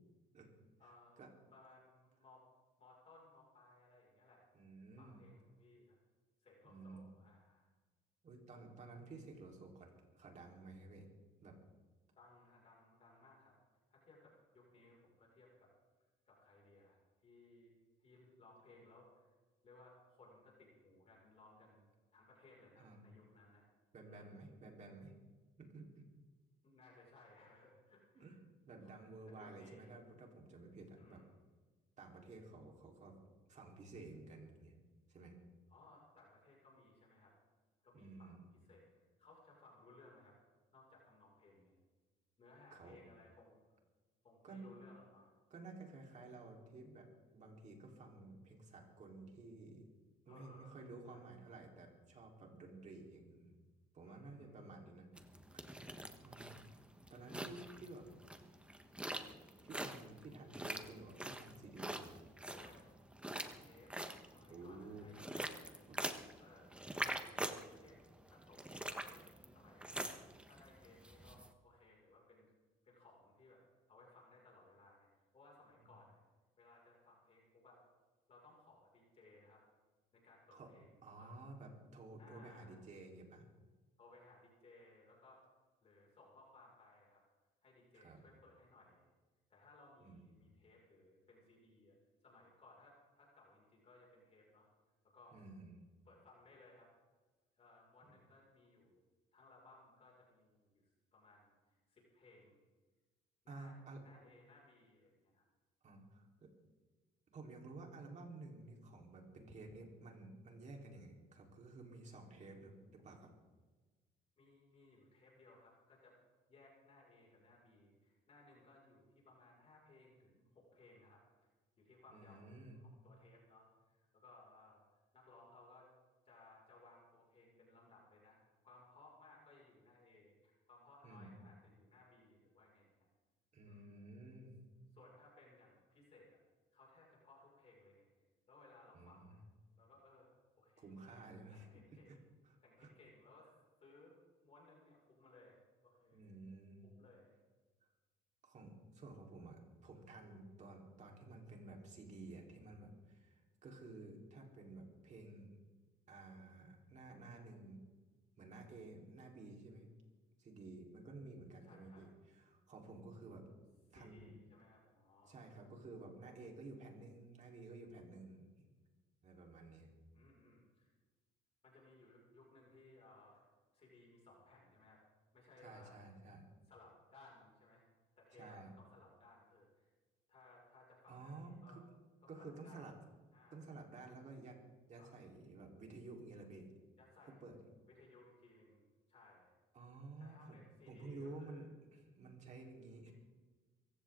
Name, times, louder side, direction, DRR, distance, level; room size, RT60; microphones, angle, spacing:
voice 1, 0.8-2.4 2.8-4.4 4.9-6.0 6.4-7.7 12.1-13.5 13.9-15.7 16.3-17.7 18.0-19.3 19.6-21.8 22.1-23.6 24.0-24.5 26.6-28.4 28.8-29.9 31.0-31.4 35.7-37.3 37.8-40.4 40.7-41.7 42.4-43.6 44.2-45.3 50.3-51.2 54.0-54.6 56.1-56.6 62.5-62.9 63.2-63.9 64.3-65.8 66.4-68.0 68.2-69.2 69.5-72.5 72.8-73.6 73.9-76.2 76.6-77.8 78.3-79.6 80.1-81.5 82.2-82.8 84.0-85.4 85.8-87.2 87.6-89.1 89.5-92.0 92.2-94.7 95.0-95.4 96.0-96.9 97.6-99.0 99.3-102.6 103.4-105.4 114.4-116.2 116.5-121.2 121.8-125.9 126.3-128.4 128.6-133.1 133.7-133.9 134.9-136.4 136.7-138.1 138.5-139.4 139.8-140.3 140.6-141.2 141.5-142.2 142.6-143.5 143.8-144.1 144.4-146.3 146.8-147.3 161.6-162.1 163.9-165.5 170.1-170.9 171.6-173.4 173.7-175.0 175.3-176.1 176.7-177.8 178.2-179.9 180.3-181.8 182.2-182.9 183.3-183.7 184.9-185.1 187.0-187.4 187.9-188.8 189.1-189.5 190.2-191.7 193.1-193.2, left 2 dB, 40° left, -2 dB, 6.0 m, -63 dB
voice 2, 4.5-5.2 6.6-7.0 8.2-11.1 11.4-11.5 22.8-23.0 23.9-25.1 25.6-26.0 28.1-28.4 28.7-31.2 32.0-33.2 33.5-34.8 35.1-35.3 37.9-38.4 42.7-43.0 44.4-44.7 45.5-47.1 47.3-49.8 50.2-53.5 53.9-55.1 55.5-55.7 56.2-56.6 57.1-58.1 59.6-62.2 64.5-65.1 65.9-66.0 75.8-75.9 80.5-80.7 81.0-83.5 87.9-88.2 90.0-90.2 95.3-95.8 103.5-104.0 105.8-106.5 107.3-113.3 122.1-122.8 131.0-131.4 133.5-134.6 138.9-139.4 140.8-141.7 142.0-142.2 142.4-142.9 146.1-146.9 148.4-155.5 156.1-157.8 158.4-159.9 160.4-163.4 163.9-164.3 165.2-168.7 169.2-169.9 175.6-176.4 178.3-178.7 181.1-181.8 182.3-183.0 183.5-184.6 184.9-186.7 187.4-187.6 189.7-190.6 190.9-193.1, right 3 dB, 45° right, 1 dB, 4.2 m, -53 dB
sound 1, 55.1-71.5, right 1 dB, 5° right, 1.3 m, -46 dB
24.0 x 15.5 x 3.9 m, 1.3 s
cardioid pair, 110°, 17 cm